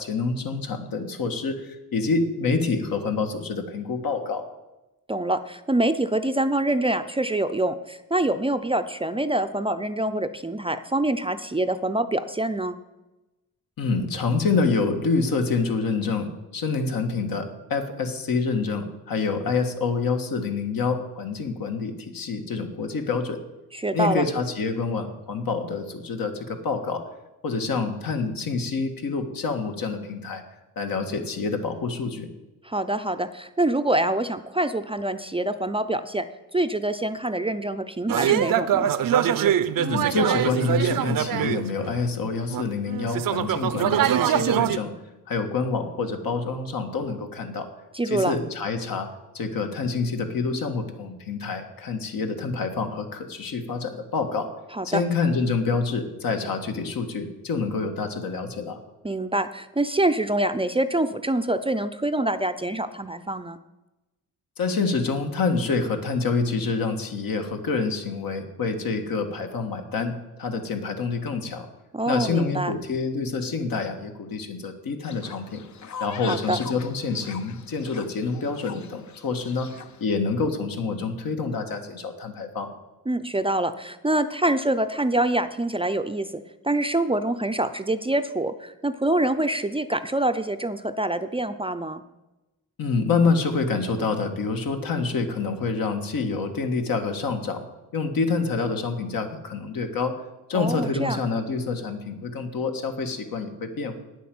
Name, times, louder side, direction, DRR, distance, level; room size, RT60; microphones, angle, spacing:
voice 1, 0.0-4.4 13.8-23.4 23.9-27.1 27.4-30.4 30.8-32.3 39.8-44.9 45.3-47.7 48.1-49.1 49.3-54.5 54.8-58.8 64.6-71.7 72.1-75.6 76.0-79.8 80.0-82.7 92.8-97.7 97.9-100.2 100.5-104.0, left 4 dB, 70° left, 5 dB, 1.7 m, -27 dB
voice 2, 5.1-12.8 23.7-24.2 32.7-36.2 36.5-38.9 47.9-48.3 54.7-55.0 59.0-63.6 71.9-72.7 76.3-76.6 83.1-92.0 100.5-101.2, right 1 dB, 15° right, 10 dB, 0.5 m, -25 dB
sound 1, 38.1-42.0 42.5-44.8, right 10 dB, 70° right, 0.7 m, -23 dB
Fowl, 75.0-80.0, left 7 dB, 50° left, 0.8 m, -41 dB
9.4 x 8.2 x 7.7 m, 1.0 s
cardioid pair, 105°, 36 cm